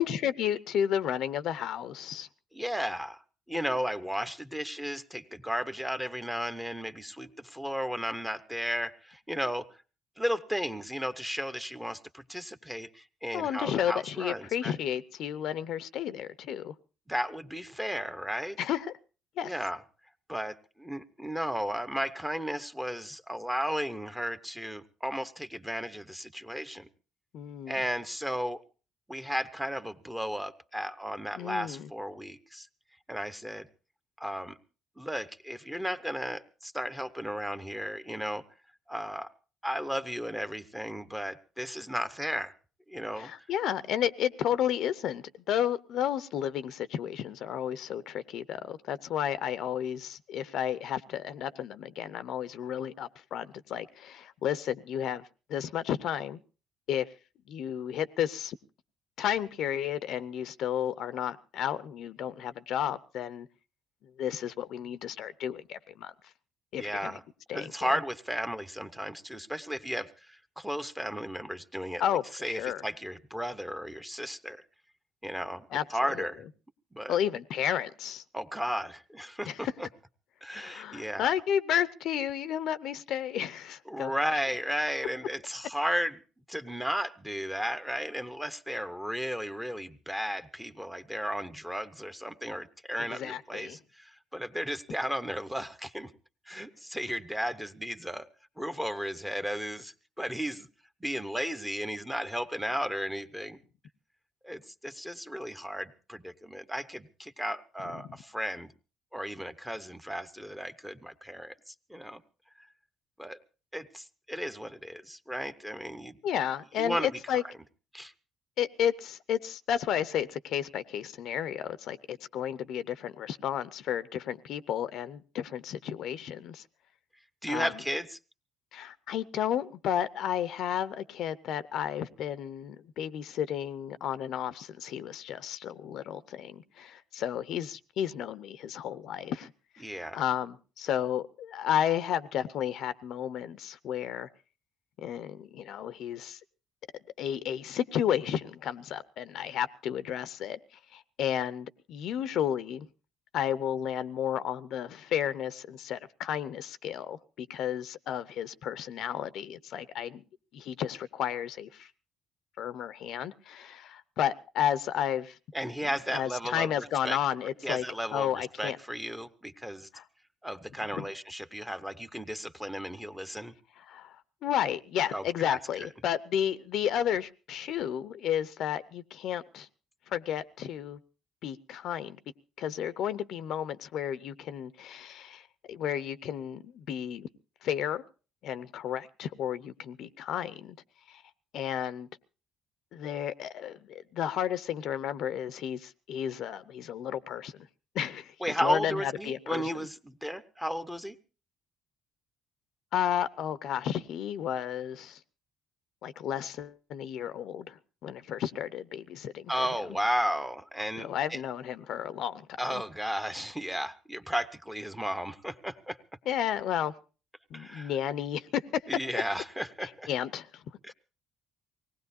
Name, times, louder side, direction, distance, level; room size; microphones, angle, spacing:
voice 1, 0.0-2.3 13.3-16.7 18.6-18.9 19.4-19.5 27.3-27.8 31.4-31.9 43.2-55.2 55.5-56.4 56.9-57.1 57.5-58.6 59.2-63.5 64.0-66.1 66.7-67.2 67.5-68.0 72.0-72.8 75.7-75.8 76.1-76.3 77.1-78.2 79.5-79.7 80.5-84.4 93.1-93.8 107.9-108.2 116.2-117.4 118.6-126.6 127.5-127.8 128.7-139.5 140.1-144.3 145.0-146.4 147.2-150.6 150.9-152.9 153.3-160.2 160.5-161.9 162.6-165.4 165.8-167.8 168.1-168.8 169.9-170.0 171.0-171.1 173.8-174.2 174.4-179.7 180.1-181.0 181.4-182.2 182.6-187.3 187.6-188.0 188.4-190.8 191.1-191.2 191.5-192.1 192.9-197.7 197.9-199.6 202.9-205.2 206.0-209.7 211.0-212.8 216.3-216.9 217.5-218.8 219.1-219.2 219.8-220.6, left 10 dB, 65° left, 0.7 m, -32 dB
voice 2, 2.5-3.2 3.5-9.7 10.2-14.7 17.1-18.6 19.4-19.8 20.3-26.9 27.7-28.6 29.1-32.7 33.1-33.7 34.2-34.6 35.0-38.4 38.9-39.3 39.6-42.5 42.9-43.3 66.8-67.2 67.5-72.0 72.4-74.6 75.2-75.7 75.9-76.4 76.9-77.2 78.3-79.7 80.4-81.3 83.9-86.2 86.5-96.1 96.5-98.3 98.6-100.7 101.0-103.6 104.4-108.7 109.1-112.2 113.2-113.4 113.7-116.2 116.8-117.4 117.9-118.1 127.4-128.2 139.8-140.2 165.5-167.2 167.6-169.9 170.4-173.5 175.1-175.6 198.4-201.2 209.5-211.4 212.6-216.0 217.5-217.9 218.9-220.1 220.8-220.9, equal, 5° right, 0.8 m, -34 dB
24.5 x 18.5 x 2.7 m
cardioid pair, 135°, 0 cm